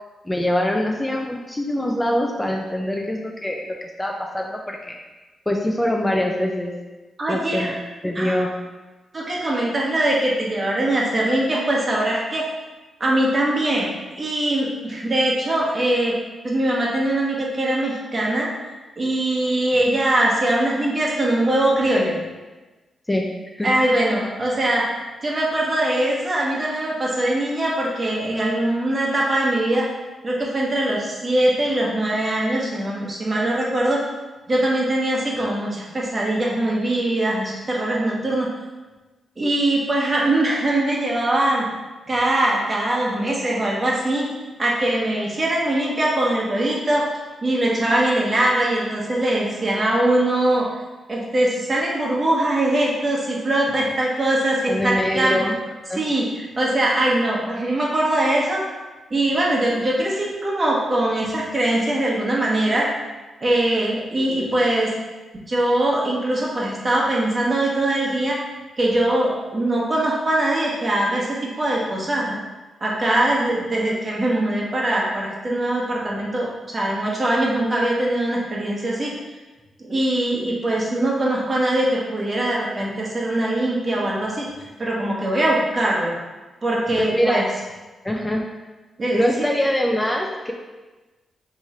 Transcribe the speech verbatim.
Me llevaron así a muchísimos lados para entender qué es lo que, lo que estaba pasando, porque pues sí fueron varias veces las Oye, que me ah, dio. tú que comentas lo de que te llevaron a hacer limpias, pues sabrás que a mí también. Y de hecho, eh, pues mi mamá tenía una amiga que era mexicana y ella hacía unas limpias con un huevo criollo. Sí, Ay, bueno, o sea, yo me acuerdo de eso, a mí también me pasó de niña porque en alguna etapa de mi vida, creo que fue entre los siete y los nueve años, si, no, si mal no recuerdo, yo también tenía así como muchas pesadillas muy vívidas, esos terrores nocturnos. Y pues a mí, a mí me llevaban cada, cada dos meses o algo así a que me hicieran mi limpia con el huevito y lo echaban en el agua y entonces le decían a uno, este, si salen burbujas es esto, si flota esta cosa, si en está acá. medio. Sí, o sea, ay no, pues yo me acuerdo de eso y bueno, yo, yo crecí como con esas creencias de alguna manera eh, y pues yo incluso pues estaba pensando hoy todo el día que yo no conozco a nadie que haga ese tipo de cosas. Acá, desde, desde que me mudé para, para este nuevo departamento, o sea, en ocho años nunca había tenido una experiencia así. Y, y pues no conozco a nadie que pudiera de repente hacer una limpia o algo así, pero como que voy a buscarlo, Pues porque mira, pues, ajá. No eh, sí, estaría de más que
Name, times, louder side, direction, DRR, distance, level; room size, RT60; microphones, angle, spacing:
voice 1, 0.2-5.0 5.5-6.7 7.3-7.7 8.0-8.5 23.1-23.3 23.6-23.7 54.7-55.5 55.9-56.0 87.0-87.5 88.0-88.5 89.1-90.5, left 1 dB, 15° left, 0 dB, 0.4 m, -23 dB
voice 2, 7.2-7.7 8.1-8.3 9.1-12.4 13.0-13.9 14.2-16.1 16.4-18.5 19.0-22.2 23.6-24.9 25.2-29.9 30.2-34.0 34.5-38.5 39.4-41.7 42.1-44.3 44.6-47.1 47.4-50.7 51.1-55.4 55.9-58.6 59.1-62.9 63.4-64.9 65.5-68.4 68.8-72.4 72.8-79.1 79.8-84.5 84.8-86.1 86.6-87.5 89.0-89.5, right 1 dB, 35° right, -3 dB, 1.2 m, -22 dB
3.5 x 3.1 x 4.2 m, 1.2 s
cardioid pair, 70°, 0 cm